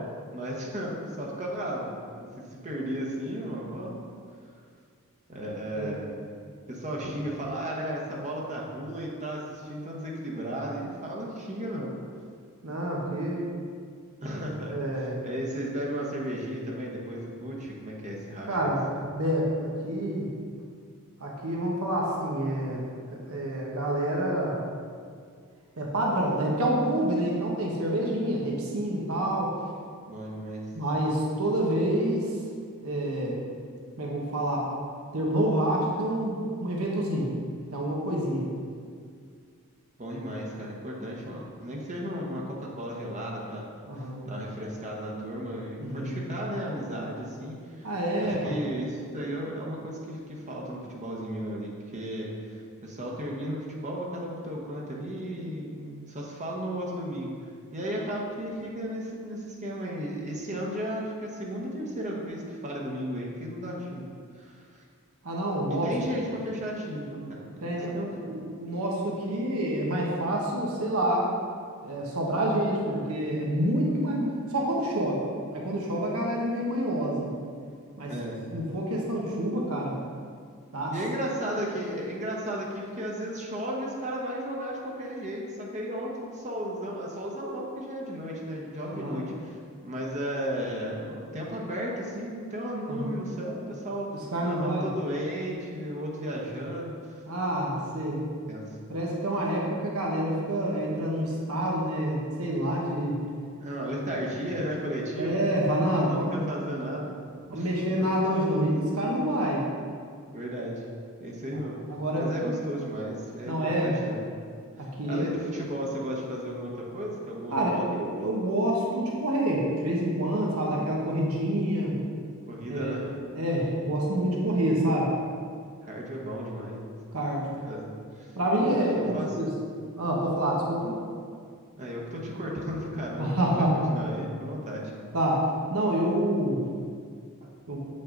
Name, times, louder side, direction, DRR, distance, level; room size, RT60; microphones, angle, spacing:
voice 1, 0.3-4.0 5.3-6.2 6.7-11.9 14.2-18.7 30.1-30.7 40.0-43.6 43.9-47.8 48.2-57.3 57.7-64.1 64.3-64.8 65.7-68.3 78.0-78.4 80.9-94.1 94.4-97.2 97.7-97.9 98.5-98.8 103.6-105.4 106.1-107.2 107.5-107.7 108.0-108.1 110.3-110.8 111.2-111.8 112.2-114.3 114.8-118.0 122.5-123.1 125.9-126.8 127.6-128.4 128.9-129.5 131.8-134.9 137.4-137.5, equal, 35° right, -2 dB, 1.0 m, -34 dB
voice 2, 12.6-13.4 14.7-15.2 18.5-18.8 19.1-20.3 21.2-22.8 23.1-24.6 25.8-29.5 30.7-32.3 32.8-33.4 34.0-34.7 35.1-37.3 37.7-38.5 43.9-44.2 45.8-46.2 47.8-48.5 60.5-60.6 65.2-65.9 67.6-71.3 71.8-75.2 75.5-77.3 78.0-78.1 78.5-79.9 80.7-80.9 88.9-89.2 92.9-93.1 94.3-94.9 97.3-98.3 98.9-103.2 105.2-106.4 107.5-109.7 111.9-112.3 113.5-114.0 114.8-115.3 117.5-122.0 122.7-122.9 123.3-125.1 127.1-127.5 128.3-129.5 130.0-131.0 133.2-133.7 135.1-136.7 137.7-137.8, right 1 dB, 80° right, -2 dB, 1.2 m, -27 dB
8.0 x 5.5 x 3.9 m, 2.1 s
head